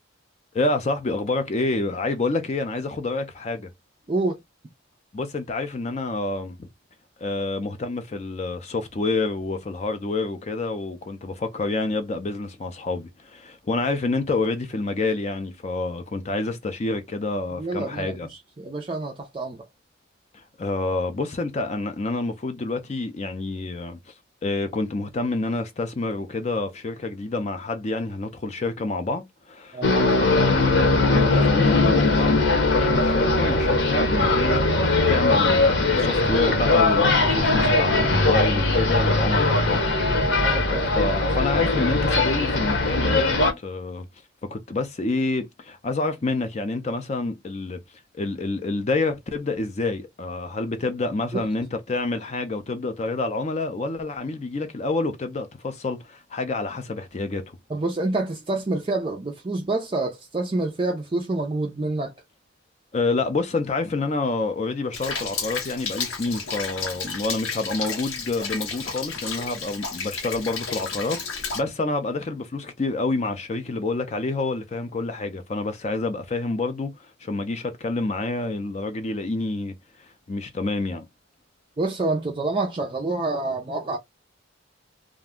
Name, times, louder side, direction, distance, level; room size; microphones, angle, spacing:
voice 1, 0.5-3.7 5.1-6.7 7.2-18.3 20.3-24.1 24.4-29.8 30.2-39.9 41.0-43.3 43.6-44.1 44.5-47.8 48.1-57.6 62.9-71.2 71.5-79.8 80.3-81.1, left 3 dB, 35° left, 0.4 m, -28 dB
voice 2, 4.1-4.4 17.6-19.6 29.7-29.9 40.4-40.9 51.3-51.4 57.7-62.1 81.8-84.0, right 2 dB, 25° right, 0.4 m, -27 dB
sound 1, 29.8-43.5, left 2 dB, 60° left, 0.9 m, -20 dB
Rain, 64.9-71.6, left 5 dB, 90° left, 0.9 m, -32 dB
2.5 x 2.1 x 3.5 m
head